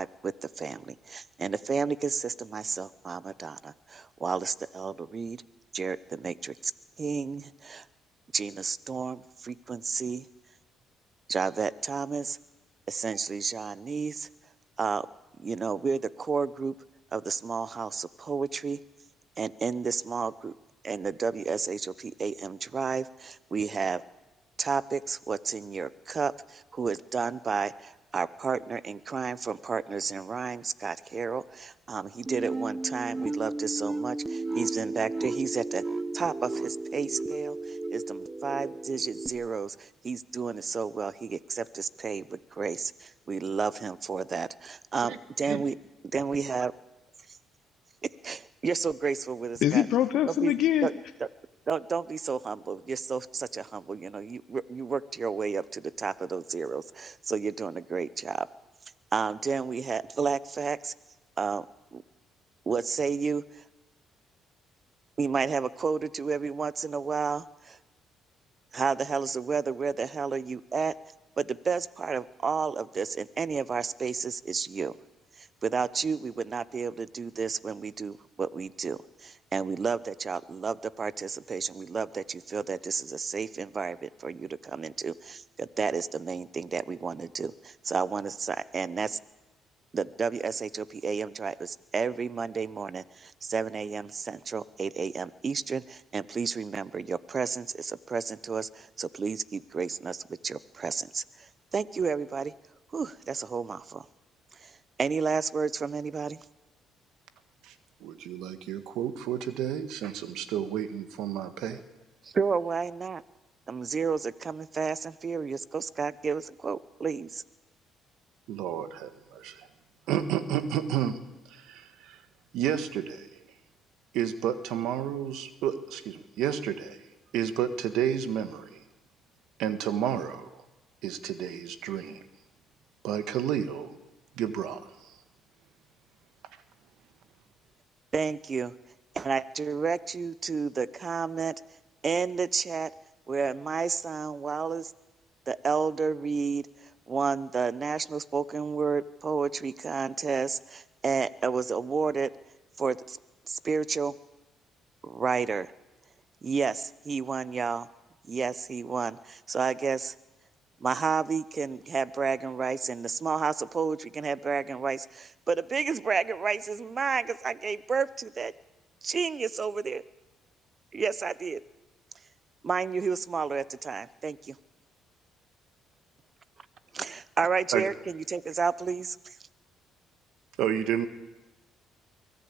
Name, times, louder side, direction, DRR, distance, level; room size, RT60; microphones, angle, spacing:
voice 1, 0.0-5.4 5.7-6.7 7.0-7.9 8.3-10.3 11.3-12.4 12.9-14.3 14.8-15.1 15.4-16.8 17.1-18.8 19.4-20.5 20.8-24.0 24.6-35.8 36.1-45.8 46.1-46.7 48.0-49.9 50.3-50.5 50.8-50.9 51.2-51.3 51.7-58.5 59.1-60.9 61.4-61.6 61.9-62.0 62.7-63.6 65.2-67.8 68.7-70.9 71.4-75.0 75.4-89.2 89.9-102.5 102.9-104.1 104.5-104.7 105.0-106.4 112.2-113.2 113.7-117.4 138.1-138.7 139.1-141.5 142.0-142.9 143.3-144.9 145.5-152.3 152.8-153.2 153.5-154.2 155.0-155.7 156.4-157.9 158.3-160.1 160.8-168.5 169.0-170.0 170.9-171.6 172.6-174.6 176.9-179.4, right 5 dB, 40° right, 18 dB, 0.8 m, -31 dB
sound 1, 32.3-39.3, right 3 dB, 20° right, 1.2 m, -34 dB
voice 2, 49.6-50.9, left 11 dB, 70° left, 8 dB, 0.8 m, -24 dB
voice 3, 108.0-111.8 118.5-119.7 120.1-121.2 121.5-122.2 122.5-123.3 124.1-127.0 127.3-128.8 129.6-130.6 131.0-132.2 133.0-134.0 134.3-135.1 177.7-177.8 180.6-181.1, right 9 dB, 80° right, 10 dB, 1.6 m, -31 dB
23.5 x 14.5 x 8.7 m, 1.1 s
supercardioid pair, 75°, 0 cm